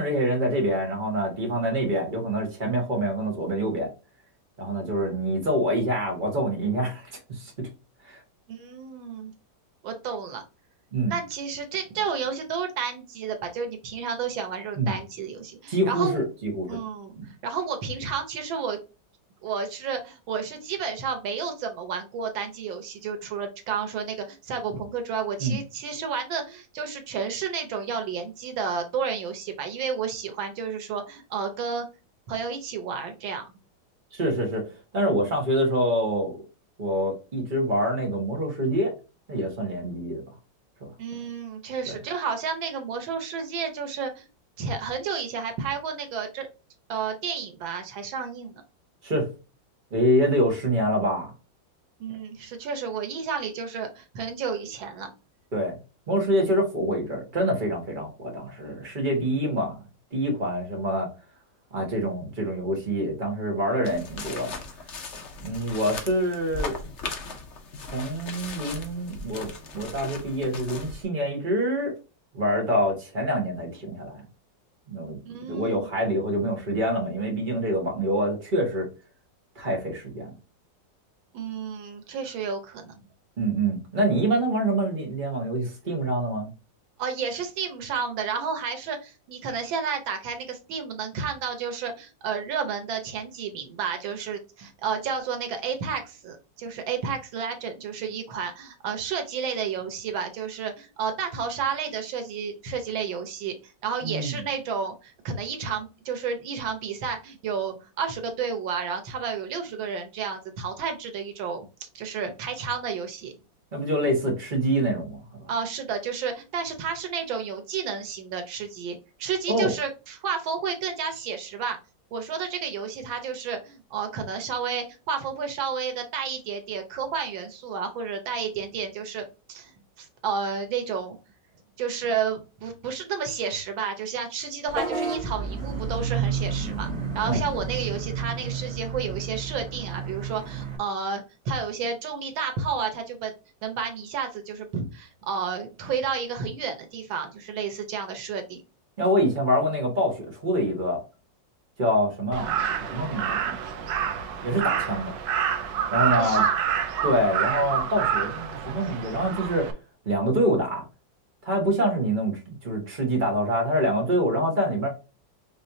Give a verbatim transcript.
这些人在这边，然后呢，敌方在那边，有可能是前面、后面，有可能左边、右边，然后呢，就是你揍我一下，我揍你一下，就是这种。嗯，我懂了。那嗯其实这这种游戏都是单机的吧？就是你平常都喜欢玩这种嗯，单机的游戏。几然后，乎是，几乎是。嗯，然后我平常其实我我是我是基本上没有怎么玩过单机游戏，就除了刚刚说那个赛博朋克之外，我其嗯其实玩的就是全是那种要联机的多人游戏吧，因为我喜欢就是说呃跟朋友一起玩儿这样。是是是，但是我上学的时候，我一直玩儿那个魔兽世界，那也算联机的吧，是吧？嗯，确实，对。就好像那个《魔兽世界》，就是前很久以前还拍过那个这呃电影吧，才上映的。是，也也得有十年了吧？嗯，是确实，我印象里就是很久以前了。对，魔兽世界确实火过一阵儿，真的非常非常火。当时世界第一嘛，第一款什么啊这种这种游戏，当时玩儿的人也挺多。嗯，我是从零我我大学毕业是零七年，一直玩儿到前两年才停下来。那我有嗯。孩子以后就没有时间了嘛，因为毕竟这个网游啊，确实太费时间了。嗯，确实有可能。嗯嗯，那你一般都玩什么联联网游戏？Steam 上的吗？哦，也是 Steam 上的，然后还是你可能现在打开那个 Steam 能看到，就是呃热门的前几名吧，就是呃叫做那个 Apex，就是 Apex Legend，就是一款呃射击类的游戏吧，就是呃大逃杀类的射击射击类游戏，然后也是嗯那种可能一场就是一场比赛有二十个队伍啊，然后差不多有六十个人这样子淘汰制的一种就是开枪的游戏。那不就类似吃鸡那种吗？是吧？啊，是的，就是，但是它是那种有技能型的吃鸡，吃鸡就哦，是画风会更加写实吧。我说的这个游戏，它就是呃，可能稍微画风会稍微的带一点点科幻元素啊，或者带一点点就是呃那种就是不不是那么写实吧。就像吃鸡的话，就是一草一木不都是很写实嘛。然后像我那个游戏，它那个世界会有一些设定啊，比如说呃，它有一些重力大炮啊，它就把能把你一下子就是呃推到一个很远的地方，就是类似这样的设定。因为我以前玩过那个暴雪出的一个叫什么什么什么，也是打枪的。然后啊，是呢，对，然后暴雪什么名字？然后就是两个队伍打，它不像是你那种就是吃鸡大逃杀，它是两个队伍，然后在里边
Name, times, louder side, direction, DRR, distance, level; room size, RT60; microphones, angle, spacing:
voice 1, 0.0-3.9 4.6-7.7 8.0-8.2 10.9-11.1 14.7-15.0 15.7-16.7 17.2-17.3 25.4-25.6 34.1-34.7 34.9-36.4 36.8-38.9 39.3-40.2 40.8-40.9 41.9-42.0 49.0-49.3 49.9-51.3 55.5-55.8 56.1-59.8 60.1-61.1 61.7-64.5 65.4-66.7 67.9-71.9 72.3-74.2 74.9-75.2 75.5-78.9 79.5-80.3 83.4-86.5 104.0-104.4 113.7-115.5 119.5-119.7 137.2-137.4 149.0-151.0 151.8-152.5 152.9-153.5 154.4-155.1 155.9-156.4 157.0-159.7 160.0-160.8 161.4-164.9, equal, 25° right, 0 dB, 1.5 m, -26 dB
voice 2, 8.5-9.3 9.8-10.4 11.1-16.3 16.7-18.8 19.4-31.9 32.3-33.4 41.0-44.2 44.6-46.5 46.9-48.6 52.0-55.1 75.2-75.8 81.3-82.9 87.0-103.6 103.8-113.3 115.5-121.8 122.1-129.7 130.0-131.2 131.8-143.3 143.6-148.6 156.1-156.5, right 6 dB, 90° right, 5 dB, 1.7 m, -31 dB
sound 1, 63.8-71.0, left 3 dB, 50° left, 1.0 m, -38 dB
Vehicle horn car horn honking / Bus, 134.7-140.8, right 5 dB, 45° right, 1.6 m, -31 dB
Crow, 152.3-159.7, right 9 dB, 75° right, 1.3 m, -27 dB
5.3 x 3.2 x 2.7 m, 0.31 s
omnidirectional pair, 2.0 m